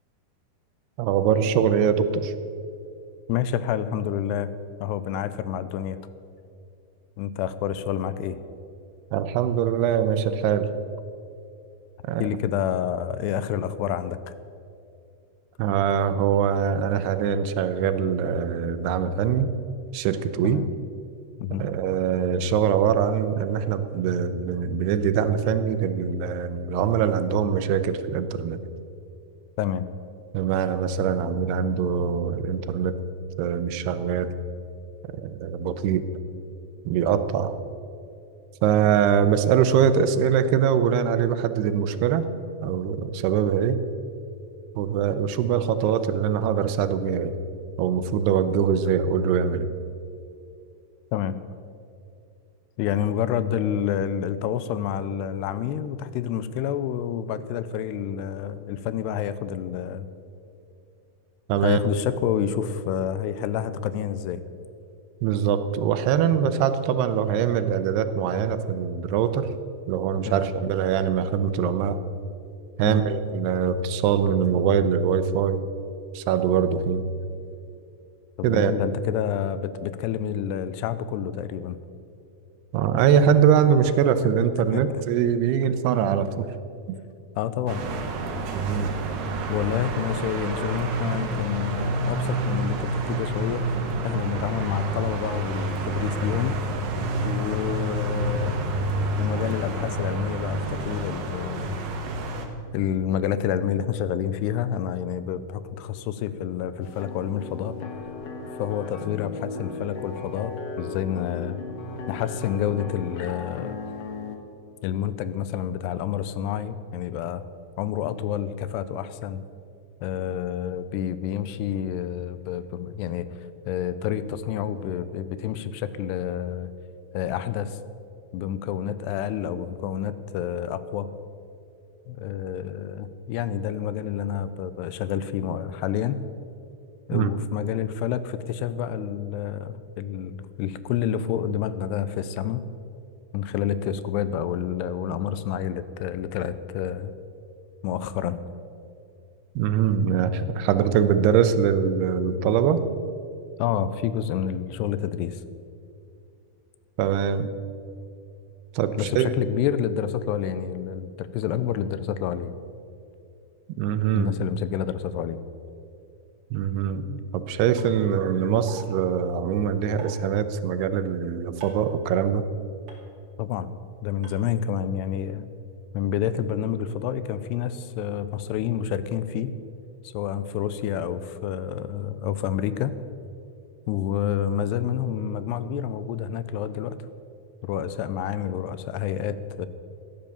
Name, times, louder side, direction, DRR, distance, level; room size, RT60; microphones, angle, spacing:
voice 1, 1.0-2.3 9.1-10.7 12.1-12.2 15.6-19.5 19.9-20.6 21.6-28.6 30.3-33.0 33.4-34.4 35.1-36.1 36.9-37.6 38.6-42.3 42.6-43.8 44.8-47.3 47.8-49.7 61.5-61.8 65.2-69.5 69.9-72.0 72.8-75.6 76.1-77.1 78.4-78.7 82.7-86.5 88.5-88.9 137.1-137.3 149.6-152.8 157.0-157.5 158.7-159.3 163.8-164.4 166.5-172.4, right 8 dB, 80° right, 11 dB, 2.7 m, -23 dB
voice 2, 3.3-4.5 4.8-6.0 7.2-8.4 12.2-14.3 20.4-20.7 21.4-21.6 29.6-29.9 51.1-51.4 52.8-60.1 61.6-64.4 70.3-70.5 72.8-73.0 78.4-81.8 84.7-84.8 87.4-87.9 89.5-93.7 94.0-96.6 97.2-98.8 99.2-101.9 102.7-107.8 108.6-111.6 112.1-113.8 114.8-117.4 117.8-119.4 120.0-123.3 123.7-126.7 127.1-127.8 128.3-131.1 132.1-136.2 137.1-142.7 143.3-147.2 147.8-148.4 150.1-150.2 153.6-155.4 159.0-162.5 164.1-165.4 173.4-173.7 174.0-175.5 175.9-179.5 180.0-183.0 183.9-187.0 187.6-189.7, left 9 dB, 90° left, 14 dB, 2.7 m, -28 dB
sound 1, 87.7-102.5, right 2 dB, 65° right, 2.8 m, -28 dB
sound 2, 106.8-114.4, left 4 dB, 65° left, 2.5 m, -37 dB
sound 3, 167.8-167.9 168.7-168.8 170.0-170.1 171.6-171.9 172.9-173.0 174.2-174.3, right 6 dB, 45° right, 3.5 m, -41 dB
14.5 x 10.5 x 7.1 m, 2.5 s
omnidirectional pair, 4.7 m